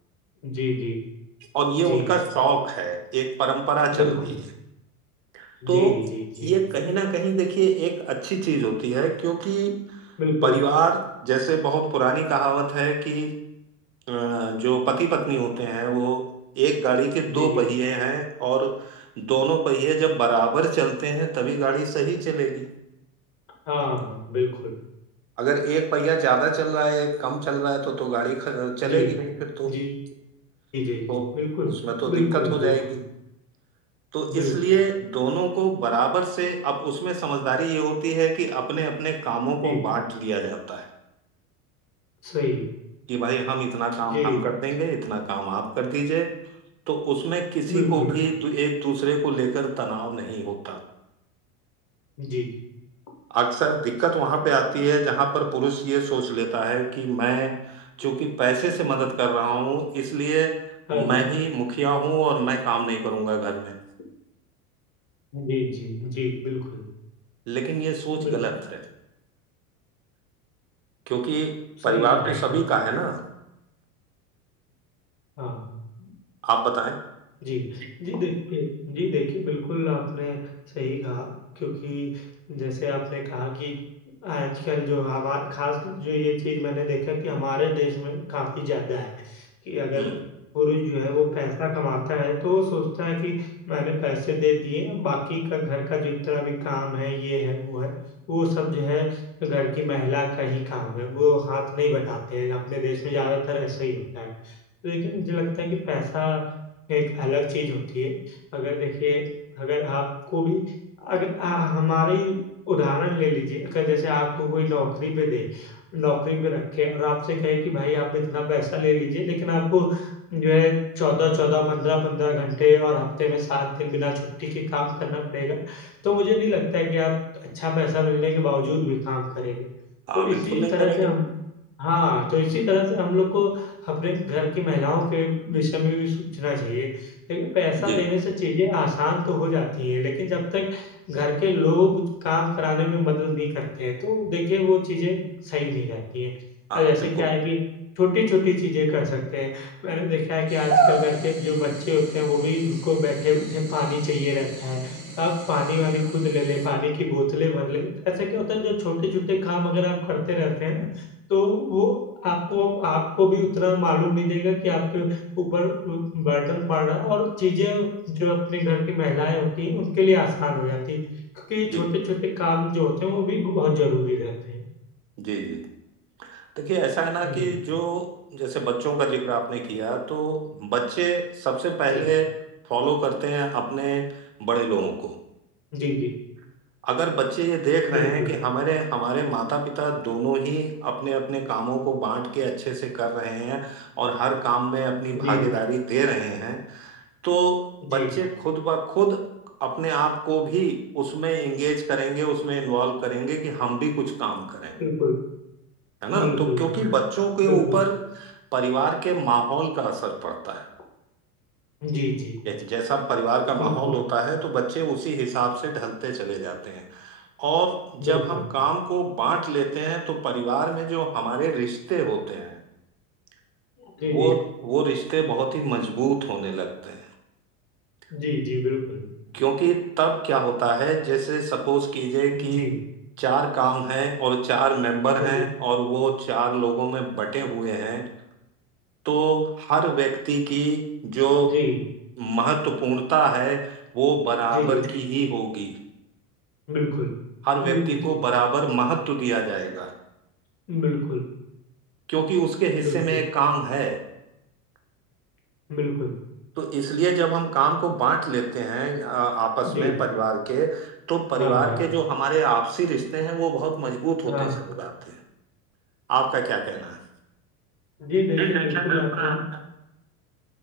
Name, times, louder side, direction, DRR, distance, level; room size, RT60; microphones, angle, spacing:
voice 1, 0.4-1.0 1.9-2.1 3.9-4.1 5.6-6.5 10.2-10.5 17.3-17.6 23.7-24.7 28.8-29.1 29.6-30.0 30.7-31.0 31.3-31.7 32.1-32.7 34.3-34.5 39.6-39.8 42.2-42.7 44.1-44.4 47.7-48.1 52.2-52.6 60.9-61.2 65.3-66.8 68.2-68.4 71.8-72.6 75.4-76.1 77.4-80.5 80.7-81.3 81.6-83.8 84.2-90.1 90.5-97.9 98.3-104.5 104.8-106.4 106.9-109.2 109.6-110.6 111.0-112.4 112.7-127.1 127.5-129.7 130.1-131.2 131.8-146.3 146.7-147.6 148.0-160.9 161.3-171.0 171.3-174.6 177.2-177.5 181.9-182.0 185.7-186.1 187.9-188.3 195.1-195.5 197.8-198.1 204.8-205.2 206.1-206.9 207.4-207.8 211.8-212.3 213.6-213.9 218.0-218.4 224.0-224.3 228.1-229.1 232.3-232.7 235.1-235.5 241.4-241.8 244.5-244.8 246.7-247.1 247.6-247.8 248.1-248.2 250.7-251.2 252.8-253.2 255.7-256.1 259.6-260.0 261.4-261.8 264.2-264.5 268.0-269.4, left 4 dB, 55° left, 2 dB, 1.0 m, -24 dB
voice 2, 1.5-4.3 5.3-6.0 6.4-10.0 10.4-13.4 14.1-16.3 16.6-22.7 25.4-29.7 31.1-31.3 31.7-33.0 34.1-40.9 43.1-46.3 46.9-50.8 53.3-60.5 60.9-63.7 67.5-68.8 71.1-71.5 71.8-73.2 76.4-77.0 90.0-90.2 130.1-131.2 137.8-138.0 146.7-147.3 171.7-171.9 175.2-175.6 176.2-182.3 182.7-184.1 184.4-185.2 186.8-197.6 197.9-199.2 199.6-204.7 206.0-210.6 212.5-222.6 224.1-227.0 229.3-232.7 233.2-238.1 239.0-241.5 242.2-245.7 247.4-249.9 252.1-254.0 256.6-265.2 266.1-267.0 268.4-269.6, right 7 dB, 65° right, 5 dB, 0.6 m, -24 dB
sound 1, 150.5-156.7, right 4 dB, 30° right, 0.9 m, -28 dB
3.6 x 2.1 x 3.6 m, 0.85 s
hypercardioid pair, 95°, 45 cm